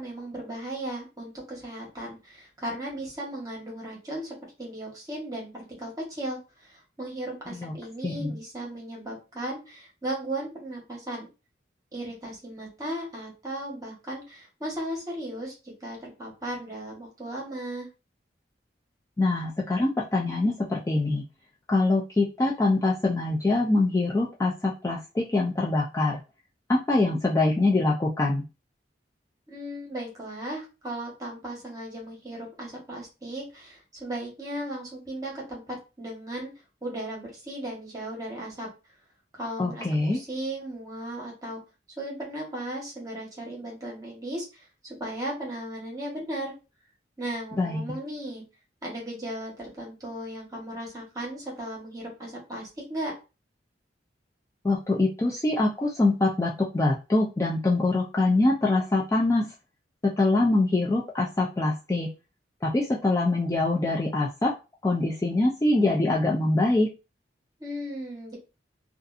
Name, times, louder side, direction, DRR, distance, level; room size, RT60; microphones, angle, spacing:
voice 1, 0.0-11.3 11.9-15.5 15.8-17.9 29.5-36.5 36.8-38.7 39.4-41.6 42.0-46.5 47.2-48.4 48.8-53.1 67.6-68.4, right 1 dB, 20° right, -2 dB, 1.1 m, -36 dB
voice 2, 8.0-8.3 19.2-21.2 21.7-26.2 26.7-28.4 39.6-40.2 47.5-47.8 54.6-59.5 60.0-62.1 62.6-64.5 64.8-66.9, left 2 dB, 15° left, -3 dB, 0.3 m, -24 dB
2.6 x 2.4 x 2.4 m, 0.29 s
head